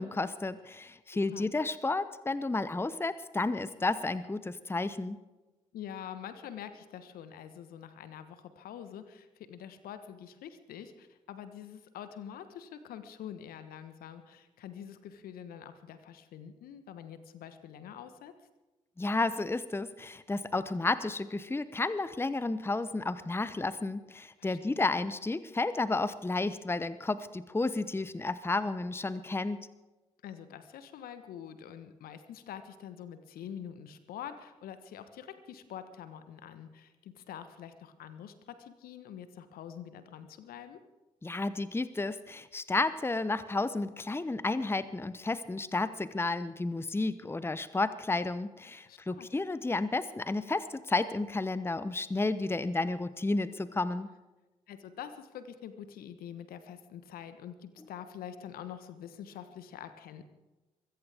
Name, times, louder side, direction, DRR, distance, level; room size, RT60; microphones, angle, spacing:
voice 1, 0.0-5.2 19.0-29.6 41.2-54.1, left 3 dB, 15° left, 15 dB, 0.9 m, -32 dB
voice 2, 5.7-18.3 24.4-24.9 30.2-40.8 48.9-49.3 54.7-60.2, left 9 dB, 65° left, 11 dB, 1.3 m, -46 dB
23.5 x 15.0 x 3.6 m, 1.1 s
hypercardioid pair, 45°, 16 cm